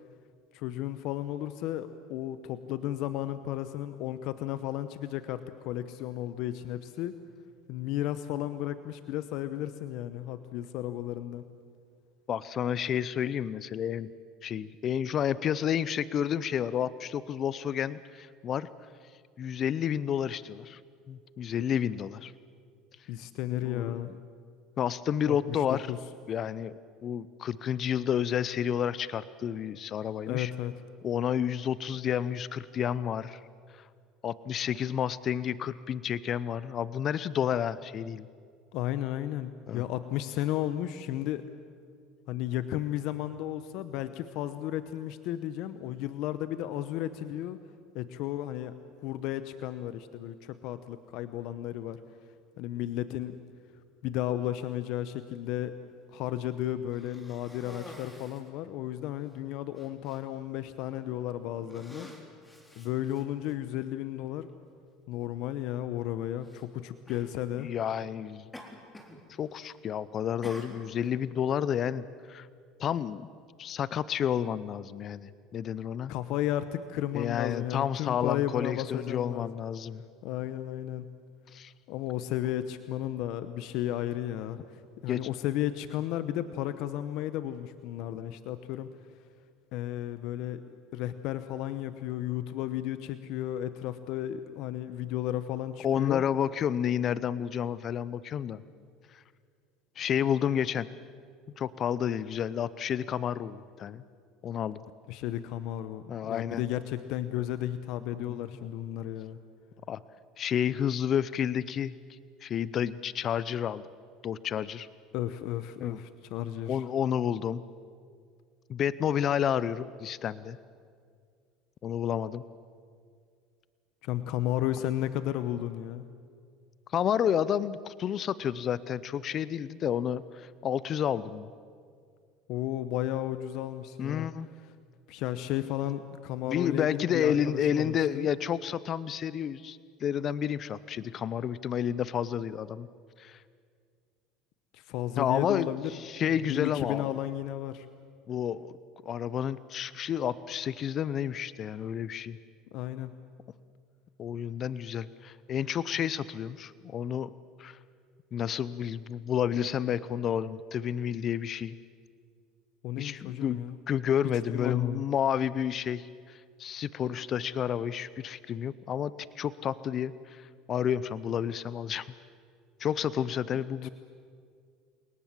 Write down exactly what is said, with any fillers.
Çocuğun falan olursa o topladığın zamanın parasının on katına falan çıkacak artık, koleksiyon olduğu için hepsi. Miras falan bırakmış bile sayabilirsin yani Hot Wheels arabalarından. Bak sana şey söyleyeyim, mesela en şey en şu an piyasada en yüksek gördüğüm şey var. O altmış dokuz Volkswagen var. yüz elli bin dolar istiyorlar. yüz elli bin dolar. İstenir ya. Custom bir Otto var. altmış dokuz. Yani bu kırkıncı yılda özel seri olarak çıkarttığı bir arabaymış. Evet, evet. Ona yüz otuz diyen, yüz kırk diyen var. altmış sekiz Mustang'i kırk bin çeken var. Abi bunlar hepsi dolar ha, şey değil. Aynen aynen. Evet. Ya altmış sene olmuş. Şimdi hani yakın bir zamanda olsa belki fazla üretilmiştir diyeceğim. O yıllarda bir de az üretiliyor. E çoğu hani hurdaya çıkan var, işte böyle çöpe atılıp kaybolanları var. Hani milletin bir daha ulaşamayacağı şekilde harcadığı böyle nadir araçlar falan var. O yüzden hani dünyada on tane on beş tane diyorlar bazılarına. Böyle olunca yüz elli bin dolar normal ya o arabaya, çok uçuk gelse de. Yani çok uçuk ya, o kadar da olur. yüz elli bin dolar da yani tam sakat şey olman lazım yani. Ne denir ona? Kafayı artık kırman yani lazım. Yani tam sağlam koleksiyoncu olman lazım. Aynen aynen. Ama o seviyeye çıkmanın da bir şeyi ayrı ya. Yani Geç. O seviyeye çıkanlar bir de para kazanmayı da bulmuş bunlardan. İşte atıyorum ee, böyle rehber falan yapıyor, YouTube'a video çekiyor, etrafta hani videolara falan çıkıyor. Onlara bakıyorum, neyi nereden bulacağımı falan bakıyorum da. Şeyi buldum geçen. Çok pahalı da değil, güzeldi. altmış yedi Camaro bir tane. Onu aldım. altmış yedi Camaro. Ha, aynen. Bir de gerçekten göze de hitap ediyorlar şimdi bunları ya. Şey, Hızlı ve Öfkeli'deki şeyi da Charger aldım. Dodge Charger. Öf öf öf Charger. On, onu buldum. Batmobile hala arıyorum listemde. Onu bulamadım. Şu an Camaro'yu sen ne kadar buldun ya? Camaro'yu adam kutulu satıyordu zaten. Çok şey değildi de onu altı yüz aldım. Oo bayağı ucuz almışsın. Hmm. Ya. Ya şey falan Camaro belki de elin, elinde ya çok satan bir serilerden biriyim şu an. Bir şeydi Camaro, büyük ihtimal elinde fazlaydı adam. Fazla ama şey güzel ama iki bin alan yine var. Bu arabanın çıkışı altmış sekizde mi neymiş işte, yani öyle bir şey. Aynen. O yönden güzel. En çok şey satılıyormuş. Onu nasıl bulabilirsem belki onu da alırım. Twin Wheel diye bir şey. Onu hiç gö gö görmedim. Hiç böyle mavi bir şey. Spor üstü açık araba, hiçbir fikrim yok. Ama tip çok tatlı diye arıyorum şu an, bulabilirsem alacağım. Çok satılmış zaten bu.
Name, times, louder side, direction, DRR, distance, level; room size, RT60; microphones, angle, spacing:
voice 1, 0.5-7.1 7.7-11.4 23.1-24.1 25.3-26.0 30.3-30.7 38.7-41.4 42.3-47.6 47.9-48.8 49.0-52.0 52.6-53.3 54.0-55.7 56.1-62.1 62.8-64.5 65.1-67.7 76.1-79.5 80.2-81.1 81.9-88.9 89.7-90.6 90.9-96.2 105.1-109.4 115.1-116.8 124.0-126.1 132.5-134.3 135.1-138.3 144.7-145.9 146.5-147.9 152.7-153.1 162.8-163.8 164.5-165.0 173.8-173.9, left 13 dB, 65° left, 12 dB, 0.9 m, -33 dB
voice 2, 12.3-14.1 14.4-18.7 19.4-20.8 21.1-22.3 23.6-23.9 24.8-25.9 26.3-26.7 27.0-30.5 31.0-33.4 33.7-33.9 34.2-38.3 39.7-39.8 67.6-68.5 69.3-72.5 72.8-73.2 73.6-76.1 77.1-80.0 81.5-81.7 85.1-85.2 95.8-98.6 99.1-99.2 100.0-100.9 101.6-104.0 104.4-104.8 106.1-106.6 108.3-108.4 109.9-110.0 110.4-111.9 112.4-113.8 114.2-114.9 115.8-116.0 116.7-117.6 118.7-120.6 121.8-122.4 126.9-131.5 134.0-134.5 136.5-142.9 143.2-143.4 145.2-147.1 148.3-148.7 149.0-152.4 154.2-157.3 157.6-157.8 158.3-161.8 163.0-163.6 163.9-172.1 172.8-173.9, left 9 dB, 45° left, 17 dB, 0.7 m, -30 dB
Cough, 56.9-58.5 59.2-59.4 59.7-60.2 61.0-61.2 61.6-63.6 64.5-64.6 66.4-66.7 67.1-67.3 68.5-69.2 69.5-69.9 70.4-71.2, left 1 dB, 10° left, 4.1 m, -49 dB
29.5 x 18.5 x 7.5 m, 2.1 s
supercardioid pair, 90°, 0 cm